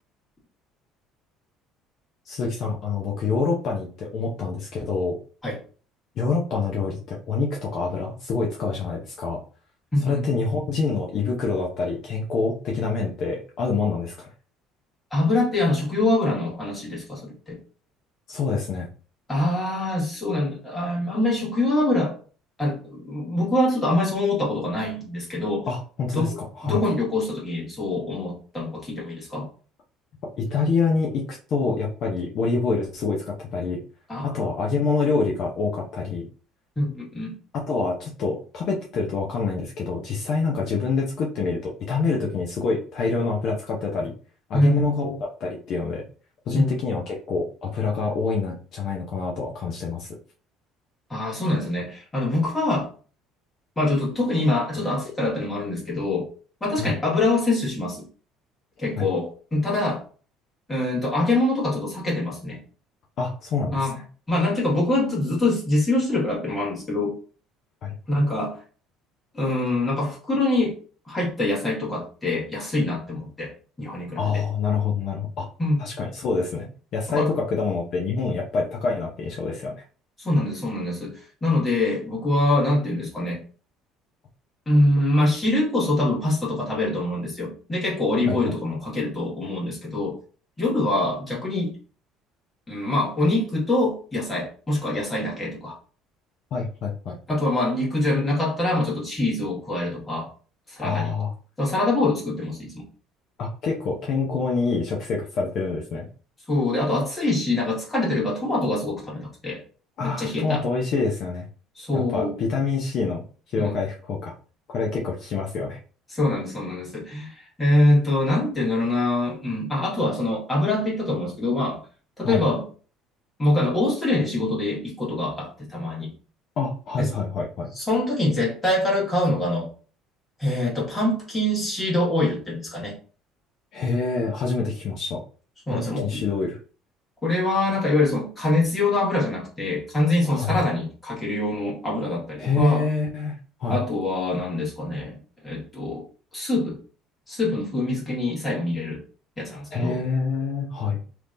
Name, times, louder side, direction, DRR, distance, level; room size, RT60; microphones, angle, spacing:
voice 1, 2.3-5.2 6.2-9.4 10.0-14.3 18.3-18.9 25.7-26.8 30.4-33.8 34.2-36.2 37.5-44.1 44.5-46.0 46.5-50.1 56.8-56.9 59.0-59.1 63.2-63.9 67.8-67.9 74.2-75.5 75.8-76.7 76.9-79.8 88.3-88.5 96.5-97.2 100.8-101.3 103.4-106.1 110.0-111.5 111.9-114.3 114.7-115.8 122.2-122.4 126.6-127.7 133.7-135.2 135.7-136.6 140.3-140.6 142.4-143.3 143.6-143.8 149.7-151.0, left 4 dB, 50° left, -1 dB, 0.6 m, -26 dB
voice 2, 15.1-17.6 19.3-22.1 22.6-25.7 26.1-26.3 26.6-29.5 34.1-34.3 36.7-37.3 44.5-44.8 46.5-46.7 51.1-52.9 53.8-56.3 56.6-58.1 58.8-60.0 60.7-62.6 63.7-64.0 64.3-67.2 68.1-68.6 69.3-70.8 71.1-73.5 73.8-74.3 75.6-75.8 77.1-77.3 80.2-83.4 84.6-90.2 90.6-91.7 92.7-95.8 97.3-100.3 100.7-101.1 101.6-102.9 106.5-109.6 110.0-110.6 111.8-112.4 113.6-113.8 116.1-121.8 122.2-122.7 123.4-126.1 127.0-127.1 127.7-129.7 130.4-133.0 135.7-136.2 137.2-142.8 143.7-145.2 145.4-146.0 146.3-146.8 147.3-149.0 149.4-150.0, left 2 dB, 15° left, -4 dB, 1.6 m, -24 dB
3.5 x 2.9 x 2.5 m, 0.39 s
cardioid pair, 145°, 0 cm